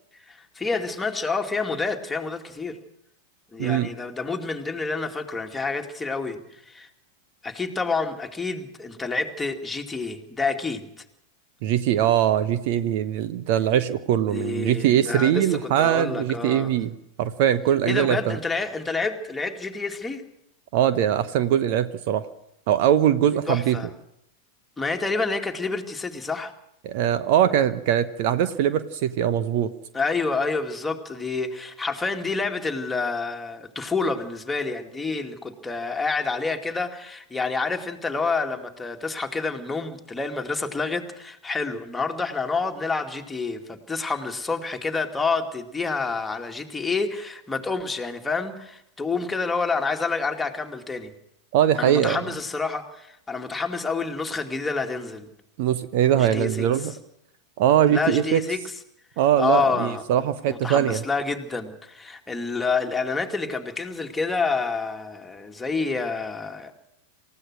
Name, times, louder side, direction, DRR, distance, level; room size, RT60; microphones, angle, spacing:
voice 1, 0.1-2.8 3.5-6.9 7.4-10.8 14.2-16.7 17.8-20.2 23.5-23.9 24.8-26.5 29.9-51.1 51.8-55.3 56.2-56.7 57.9-58.6 59.4-66.7, left 4 dB, 10° left, 3 dB, 2.4 m, -28 dB
voice 2, 11.6-16.9 17.2-18.4 20.7-22.3 22.7-23.8 26.8-29.7 51.5-52.2 55.6-56.9 57.6-58.4 59.2-61.0, right 10 dB, 50° right, 13 dB, 1.0 m, -21 dB
27.5 x 15.5 x 6.3 m, 0.77 s
figure-of-eight pair, 90°, 0 cm